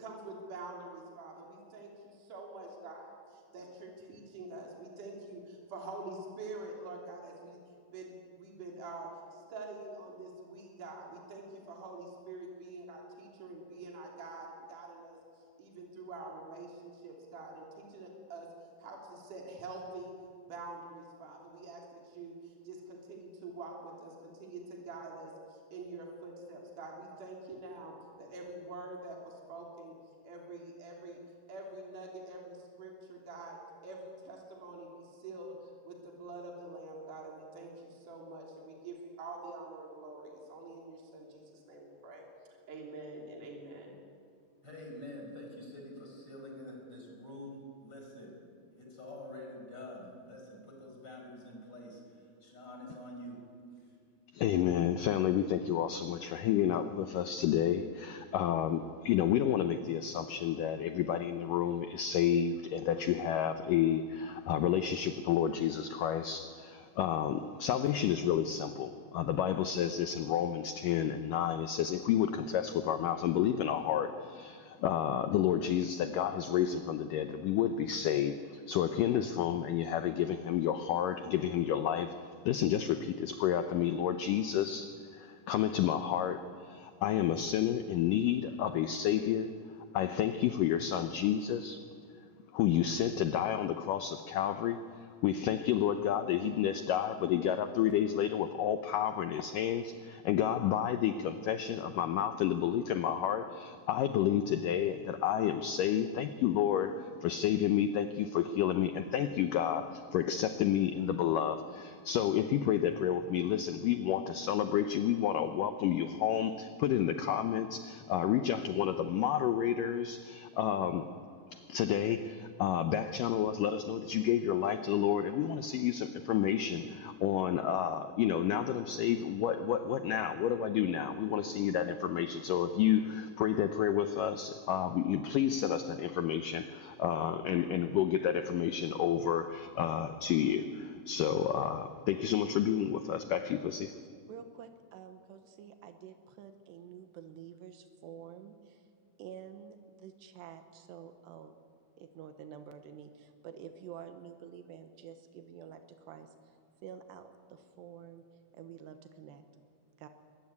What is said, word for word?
comes with boundaries, Father. We thank you so much, God, that you're teaching us. We thank you for Holy Spirit, Lord God, as we've been, we've been uh, studying on this week, God. We thank you for Holy Spirit being our teacher and being our guide and guiding us even through our relationships, God, and teaching us how to set healthy boundaries, Father. We ask that you just continue to walk with us, continue to guide us in your footsteps, God. We thank you now that every word that was spoken, every every every nugget, every scripture, God, every testimony be sealed with the blood of the Lamb, God. And we thank you so much, and we give you all the honor and glory. It's only in your Son Jesus' name we pray. Amen and amen. Amen. Thank you, Cindy, for sealing this room. Listen, it's already done. Listen, put those boundaries in place. Sean, it's on you. Amen. Family, we thank you all so much for hanging out with us today. Um, you know, we don't want to make the assumption that everybody in the room is saved and that you have a, a relationship with the Lord Jesus Christ. Um, salvation is really simple. Uh, the Bible says this in Romans ten and nine. It says, if we would confess with our mouth and believe in our heart uh, the Lord Jesus, that God has raised him from the dead, that we would be saved. So if you're in this room and you haven't given him your heart, given him your life, listen, just repeat this prayer after me. Lord Jesus, come into my heart. I am a sinner in need of a Savior. I thank you for your Son, Jesus, who you sent to die on the cross of Calvary. We thank you, Lord God, that he didn't just die, but he got up three days later with all power in his hands. And God, by the confession of my mouth and the belief in my heart, I believe today that I am saved. Thank you, Lord, for saving me. Thank you for healing me. And thank you, God, for accepting me in the beloved. So if you pray that prayer with me, listen, we want to celebrate you. We want to welcome you home. Put it in the comments. Uh, reach out to one of the moderators um, today. Uh, back channel us. Let us know that you gave your life to the Lord. And we want to send you some information on, uh, you know, now that I'm saved, what, what, what now? What do I do now? We want to send you that information. So if you pray that prayer with us, uh, we, please send us that information uh, and, and we'll get that information over uh, to you. So uh, thank you so much for being with us. Back to you, Pussy. Real quick, um, Coach C, I did put a new believers form in the chat. So um, ignore the number underneath. But if you are a new believer and just giving your life to Christ, fill out the form and we'd love to connect. God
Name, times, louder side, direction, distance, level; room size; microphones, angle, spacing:
voice 1, 0.0-7.6 7.9-15.2 15.6-18.5 18.8-20.1 20.4-29.9 30.2-31.2 31.5-42.2 42.7-44.0, right 2 dB, 50° right, 4.5 m, -46 dB
voice 2, 44.6-48.4 48.7-53.4 53.8-53.9, left 1 dB, 25° left, 5.4 m, -47 dB
voice 3, 54.3-82.2 82.5-89.5 89.9-91.8 92.5-94.8 95.2-121.1 121.5-144.0, left 10 dB, 85° left, 1.9 m, -30 dB
voice 4, 144.3-148.9 149.2-151.5 152.0-156.6 156.8-158.2 158.5-159.4 160.0-160.1, right 8 dB, 85° right, 3.3 m, -49 dB
24.0 x 21.0 x 9.7 m
omnidirectional pair, 4.8 m